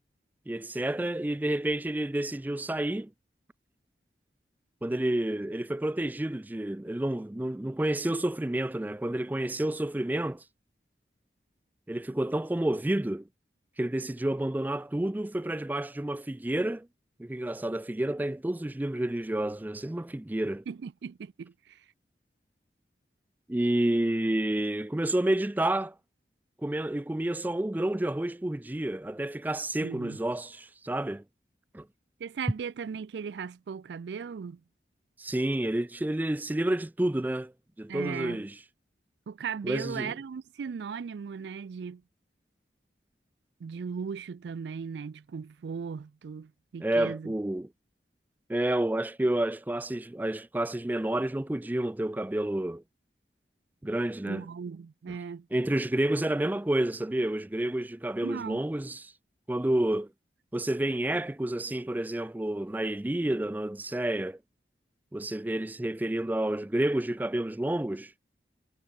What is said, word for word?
e etcétera. E de repente ele decidiu sair. Quando ele, ele foi protegido de... Ele não, não, não conheceu o sofrimento, né? Quando ele conheceu o sofrimento, ele ficou tão comovido que ele decidiu abandonar tudo, foi para debaixo de uma figueira. Olha que engraçado, a figueira está em todos os livros religiosos, né? Sempre uma figueira. E começou a meditar comia, e comia só um grão de arroz por dia, até ficar seco nos ossos, sabe? Você sabia também que ele raspou o cabelo? Sim, ele, ele se livra de tudo, né? De todos é, os... O cabelo os... era um sinônimo, né? De, de luxo também, né? De conforto, riqueza. É, o... é, eu acho que as classes, as classes menores não podiam ter o cabelo grande, né? É. Entre os gregos era a mesma coisa, sabia? Os gregos de cabelos não. longos, quando você vê em épicos, assim, por exemplo, na Ilíada, na Odisseia, você vê eles se referindo aos gregos de cabelos longos,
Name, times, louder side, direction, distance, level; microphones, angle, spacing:
voice 1, 0.5-3.1 4.8-10.4 11.9-13.3 13.8-16.9 17.2-20.6 23.5-25.9 26.6-31.2 31.7-31.9 35.2-37.5 37.8-38.5 39.6-40.1 46.8-47.7 48.5-52.8 53.8-54.5 55.1-55.2 55.5-59.1 59.5-60.1 60.5-64.4 65.1-68.1, right 1 dB, 10° right, 0.3 m, -29 dB
voice 2, 20.7-21.8 29.8-30.2 32.2-34.6 37.9-38.4 39.3-42.0 43.6-47.3 54.2-55.5 58.2-58.6, right 6 dB, 80° right, 0.4 m, -37 dB
head